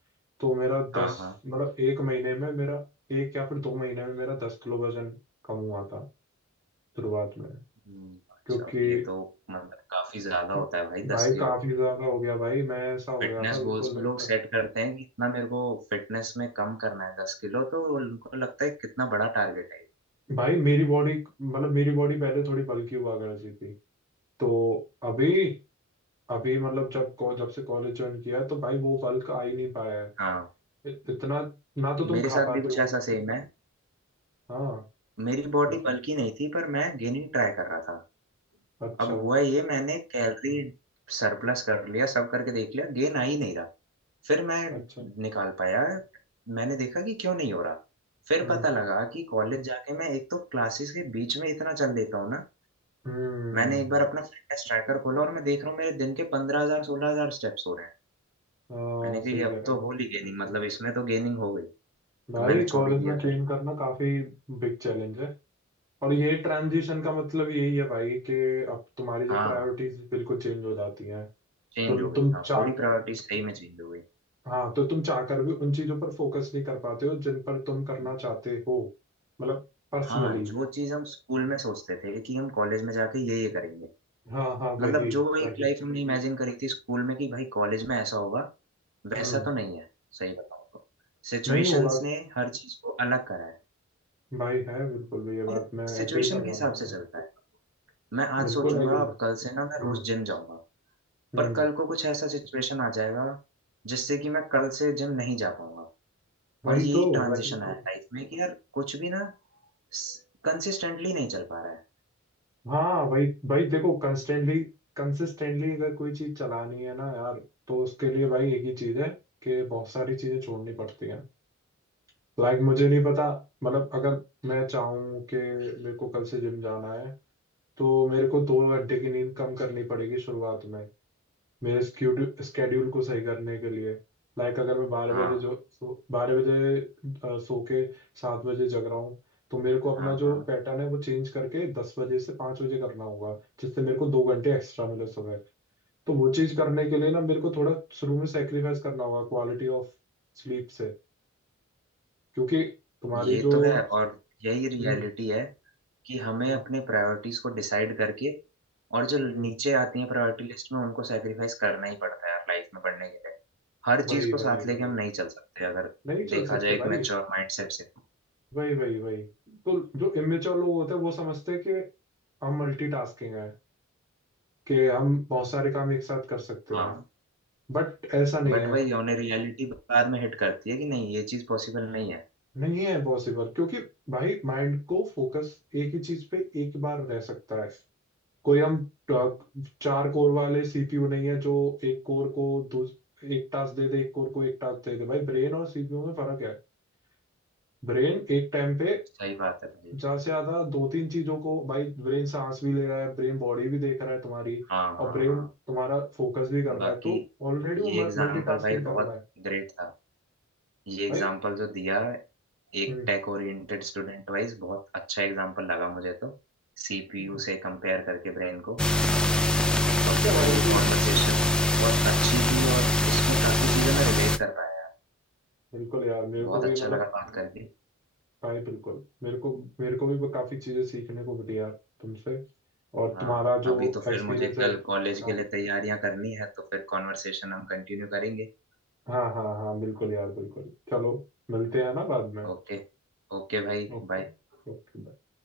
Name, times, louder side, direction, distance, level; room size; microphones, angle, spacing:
voice 1, 0.4-2.8 3.1-5.2 5.5-6.1 7.0-7.5 8.5-9.1 11.0-14.3 20.3-23.7 24.4-25.6 26.3-30.1 30.8-32.9 34.5-34.8 35.8-35.9 38.8-39.2 44.7-45.1 48.4-48.7 53.0-54.1 58.7-59.8 62.3-65.3 66.0-71.3 71.9-72.7 74.5-78.9 79.4-79.6 79.9-80.5 84.3-85.7 89.2-89.5 91.5-92.0 94.3-96.7 98.4-99.1 99.8-100.0 101.3-101.6 106.6-107.8 112.6-114.7 115.0-117.4 117.7-119.2 119.5-121.2 122.4-127.1 127.8-130.9 131.6-134.0 134.4-135.6 135.8-139.1 139.5-145.4 146.1-149.8 150.4-150.9 152.4-152.7 153.0-153.8 154.8-155.0 156.4-156.6 159.3-159.5 164.0-164.9 166.0-167.0 168.5-171.8 172.4-173.5 174.7-177.0 177.7-178.8 182.6-187.8 188.4-192.9 193.2-196.6 197.8-199.0 199.9-204.6 205.0-209.2 211.1-211.2 212.9-213.1 220.0-220.8 223.6-223.8 225.7-227.0 228.4-231.7 232.0-232.4 232.9-234.7 235.2-235.4 239.1-240.6 240.9-241.2 241.5-242.5 243.9-244.0 244.7-245.1, equal, 20° right, 3.6 m, -28 dB
voice 2, 0.9-1.3 7.9-8.2 8.6-11.5 13.2-19.8 30.2-30.5 32.0-33.5 35.2-38.0 39.0-40.7 41.1-43.7 44.3-46.0 46.5-47.8 48.3-52.4 53.5-57.9 59.0-61.7 62.4-63.2 69.3-69.7 71.8-74.0 78.0-78.1 80.1-83.9 84.8-88.5 89.0-89.8 90.2-90.6 91.2-93.5 95.5-95.6 95.8-97.3 98.1-100.6 101.4-103.4 103.8-105.9 106.7-109.3 109.9-110.2 110.4-111.8 135.1-135.4 140.0-140.4 153.1-154.1 154.4-155.5 156.1-158.4 158.9-163.3 163.8-165.3 165.6-165.9 166.2-167.8 176.7-177.0 178.4-182.2 199.2-199.5 199.8-199.9 204.7-205.4 206.7-207.2 207.8-209.1 209.4-209.9 210.9-212.2 212.7-216.3 216.8-218.8 220.0-221.4 221.7-224.9 226.4-227.7 233.1-233.4 233.6-236.5 236.7-238.5 242.4-242.8 243.3-244.3, right 2 dB, 90° right, 2.4 m, -29 dB
sound 1, 218.8-224.4, left 1 dB, 5° left, 0.4 m, -23 dB
11.0 x 4.8 x 2.3 m
head